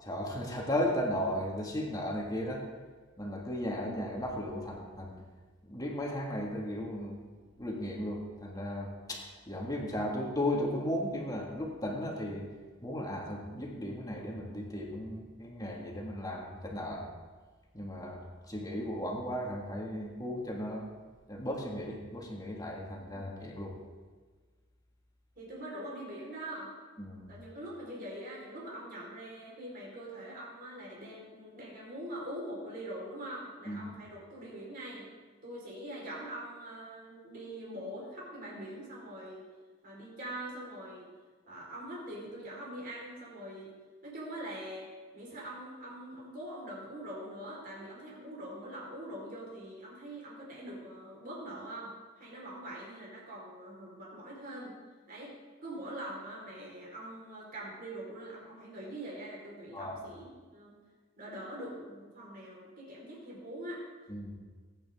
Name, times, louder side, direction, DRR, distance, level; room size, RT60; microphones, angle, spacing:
voice 1, 0.0-2.7 3.2-5.1 5.6-7.2 7.6-12.5 12.8-17.1 17.7-20.9 21.3-23.8 27.0-27.3 33.7-33.8 59.7-60.0 64.1-64.4, left 1 dB, 20° left, -1 dB, 2.0 m, -35 dB
voice 2, 25.4-26.8 27.3-35.1 35.4-39.5 39.8-41.1 41.5-43.7 44.0-54.8 55.1-55.3 55.6-60.7 61.2-63.8, right 1 dB, 45° right, -4 dB, 4.4 m, -43 dB
20.5 x 9.2 x 3.7 m, 1.4 s
head